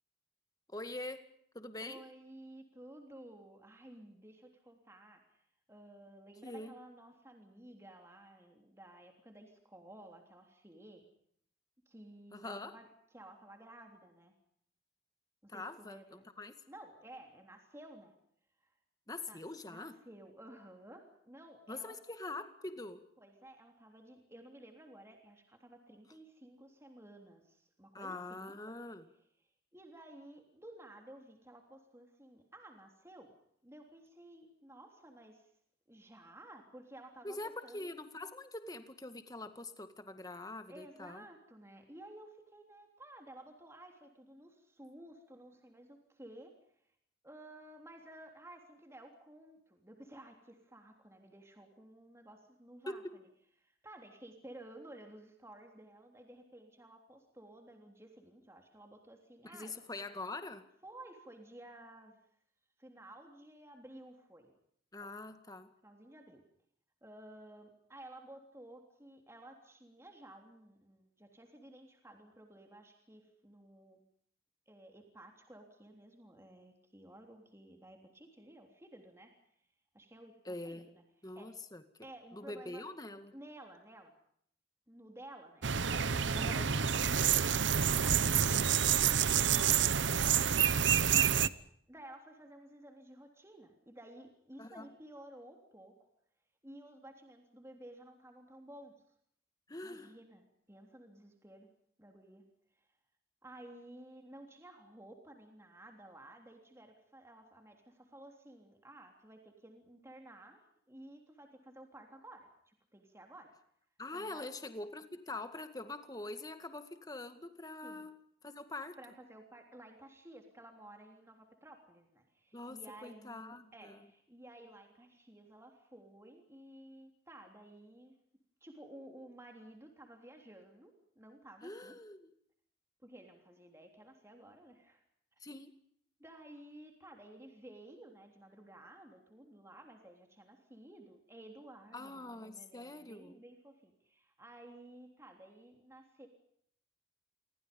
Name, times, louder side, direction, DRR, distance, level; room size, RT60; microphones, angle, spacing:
voice 1, 0.7-2.0 6.4-6.8 12.3-12.8 15.5-16.5 19.1-20.0 21.7-23.1 27.9-29.1 37.2-41.3 52.9-53.1 59.5-60.7 64.9-65.7 80.4-80.9 81.2-81.8 82.3-83.3 86.3-86.7 94.6-94.9 99.7-100.1 114.0-119.0 122.5-124.1 131.6-132.3 135.4-135.8 141.9-143.4, left 2 dB, 20° left, 9 dB, 2.0 m, -44 dB
voice 2, 1.8-5.4 5.7-11.0 11.8-12.9 13.1-14.3 15.4-16.3 16.7-18.1 18.6-18.7 19.3-21.9 23.2-28.5 29.7-33.3 33.6-35.5 35.9-37.4 37.6-37.9 40.7-46.5 47.2-53.3 53.6-59.7 60.8-62.2 62.8-64.5 65.8-66.4 67.0-74.0 74.7-79.3 79.9-81.0 81.3-81.5 82.0-82.8 83.3-84.1 84.9-88.6 89.4-91.5 91.9-96.1 96.6-98.9 99.8-101.7 102.0-102.5 102.7-102.9 103.4-113.5 114.1-114.4 117.8-118.1 119.0-128.1 128.6-132.0 133.0-135.0 136.2-146.3, right 1 dB, 15° right, 3 dB, 3.4 m, -54 dB
sound 1, 85.6-91.5, right 8 dB, 80° right, 0.9 m, -28 dB
28.5 x 24.0 x 5.4 m, 0.67 s
head